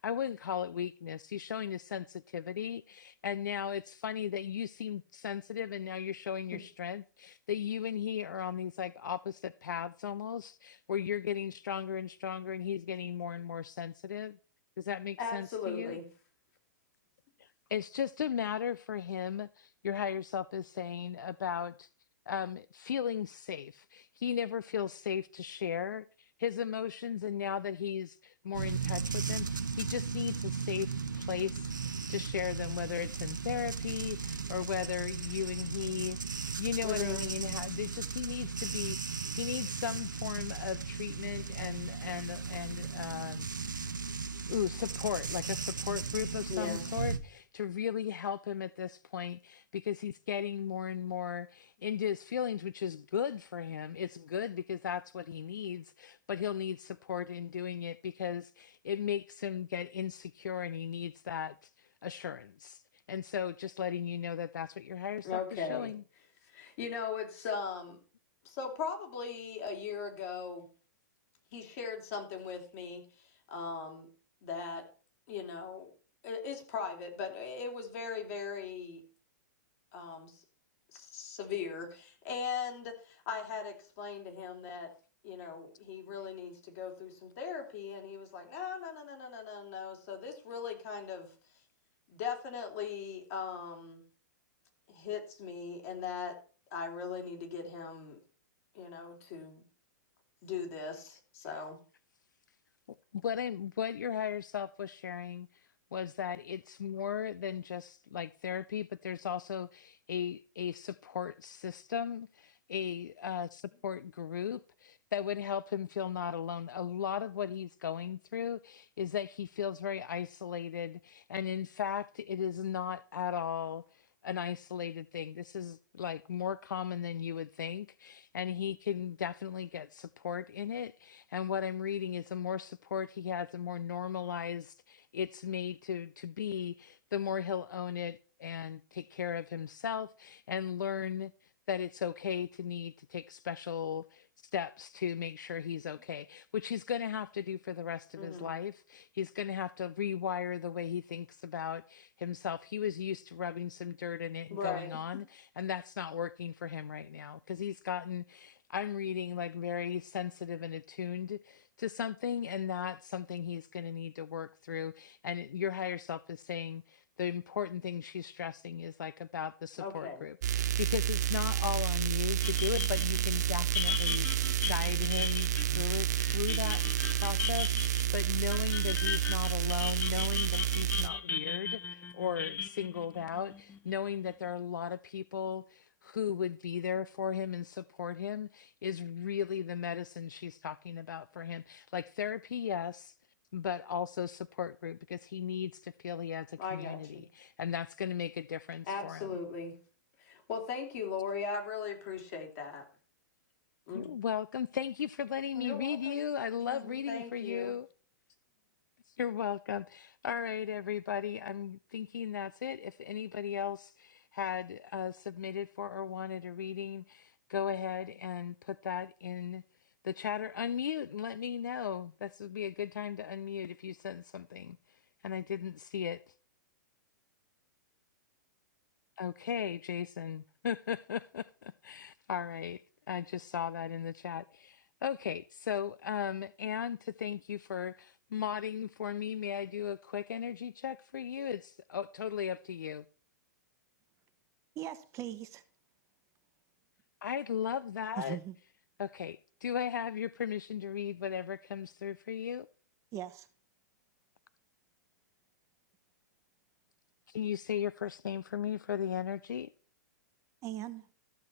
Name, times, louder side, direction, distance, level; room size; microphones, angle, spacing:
voice 1, 0.0-14.4 14.8-16.0 17.4-21.9 22.3-31.7 32.1-36.2 36.6-43.5 43.7-44.2 44.5-62.8 63.1-66.0 103.1-105.5 105.9-141.3 141.7-144.3 144.5-193.1 193.5-199.3 203.9-207.9 209.1-219.6 220.0-224.8 225.2-226.2 229.2-232.8 233.1-243.0 247.2-248.4 249.0-252.7 257.3-259.7, left 9 dB, 80° left, 0.4 m, -36 dB
voice 2, 15.2-16.0 36.8-37.3 46.5-46.8 65.2-65.9 66.4-68.0 68.4-70.6 71.5-74.1 74.4-74.8 75.3-75.9 76.2-79.0 79.9-80.4 80.9-84.9 85.2-91.3 92.1-94.0 94.9-96.4 96.7-98.2 98.7-99.6 100.4-101.8 148.2-148.5 154.5-155.2 169.8-170.2 196.6-197.2 198.9-199.7 200.2-202.8 203.9-204.1 205.5-206.2 206.6-207.8, left 6 dB, 50° left, 3.0 m, -39 dB
sound 1, 28.5-47.2, right 5 dB, 90° right, 0.9 m, -36 dB
sound 2, 170.4-181.1, right 11 dB, 65° right, 0.6 m, -30 dB
sound 3, 172.4-184.2, left 7 dB, 20° left, 0.7 m, -38 dB
voice 3, 244.8-245.6 248.2-248.6 253.1-253.5 260.6-261.1, right 13 dB, 30° right, 0.8 m, -40 dB
14.0 x 6.4 x 4.2 m
hypercardioid pair, 115°, 10 cm